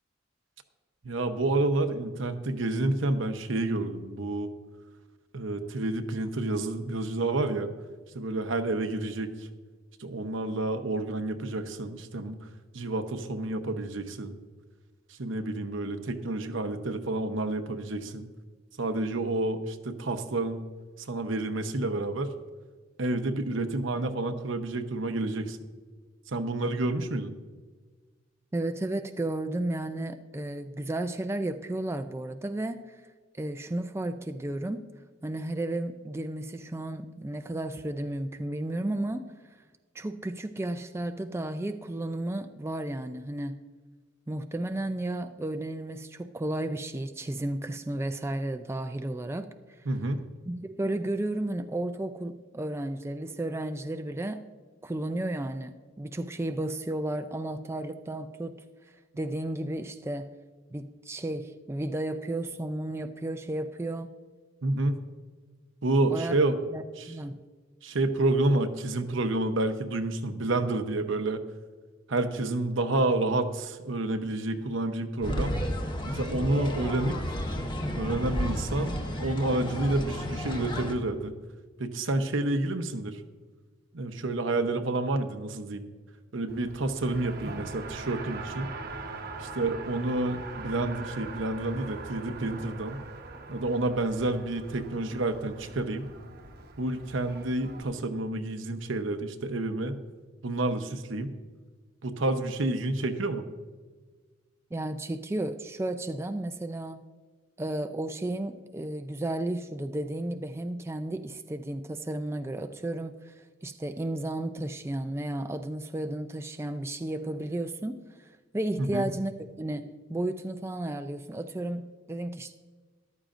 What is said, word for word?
Ya bu aralar internette gezinirken ben şeyi gördüm. Bu e, üç D printer yazı, yazıcılar var ya, işte böyle her eve girecek, işte onlarla organ yapacaksın, işte civata somun yapabileceksin. İşte ne bileyim, böyle teknolojik aletleri falan onlarla yapabileceksin. Sadece o işte tasların sana verilmesiyle beraber evde bir üretimhane falan kurabilecek duruma geleceksin. Sen bunları görmüş müydün? Evet evet gördüm yani e, güzel şeyler yapıyorlar bu arada ve e, şunu fark ediyorum. Hani her eve girmesi şu an ne kadar sürede mümkün bilmiyorum ama çok küçük yaşlarda dahi kullanımı var yani. Hani muhtemelen ya öğrenilmesi çok kolay bir şey, çizim kısmı vesaire de dahil olarak. Hı hı. Böyle görüyorum hani ortaokul öğrencileri, lise öğrencileri bile kullanıyor yani. Birçok şeyi basıyorlar, anahtarlıktan tut. Dediğin gibi işte bir şey vida yapıyor, somun yapıyor, şey yapıyor. Hı hı. Bu Bayağı şey gerçekten. şey programı var, çizim programı, belki duymuşsun, Blender diye, böyle herkesin daha rahat öğrenebileceği, kullanabileceği bir program. Mesela onu öğrenip öğrenen bir insan onun aracılığıyla bir sürü şey üretebilir evde. Peki sen şeyle ilgili misindir? Yani şöyle hayallerin falan var mıydı, nasıl diyeyim? Böyle bir tasarım yapayım mesela tişörtüm için. İşte onu Blender, şey Blender'dan değil de üç D printer'dan ya da ona benzer bir teknolojik aletten çıkarayım. Bu kendi tasarımımı, giydiğim şeyleri, işte evimi bunlarla süsleyeyim. Bu tarz bir şey ilgini çekiyor mu? Yani çekiyor şu açıdan mesela e, o şeyin e, güzelliği şurada dediğin gibi hem kendi istediğin tasarımına göre atıyorum işte imzanı taşıyan veya adını soyadını taşıyan bir şey yapabiliyorsun ve Hı hı. ihtiyacına göre hani boyutunu falan ayarlıyorsun. Atıyorum dedin ki işte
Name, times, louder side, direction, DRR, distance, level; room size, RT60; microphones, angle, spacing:
voice 1, 1.0-4.5 5.3-7.7 8.1-9.3 10.0-12.4 12.7-14.3 15.1-18.3 18.8-20.6 21.0-22.3 23.0-25.6 26.3-27.3 49.9-50.2 64.6-65.0 65.8-66.6 67.0-67.1 67.8-71.4 72.1-75.6 76.0-77.2 78.0-81.3 81.8-83.2 83.9-85.9 86.3-88.7 89.4-93.0 93.5-96.1 96.8-100.0 100.4-101.3 102.0-103.4 118.8-119.1, right 2 dB, 75° right, 7 dB, 0.9 m, -29 dB
voice 2, 28.5-33.0 33.4-34.8 35.2-39.2 39.9-43.6 44.3-49.5 50.5-54.4 54.8-58.6 59.2-60.3 60.7-64.1 66.0-66.3 66.7-67.4 104.7-107.0 107.6-113.3 113.6-119.3 119.6-122.5, right 1 dB, 15° right, 7 dB, 0.4 m, -33 dB
sound 1, 75.2-80.9, equal, 25° left, 1.0 m, -32 dB
Race car auto racing, 86.5-97.8, right 3 dB, 55° right, 1.0 m, -42 dB
14.0 x 11.5 x 2.5 m, 1.4 s
head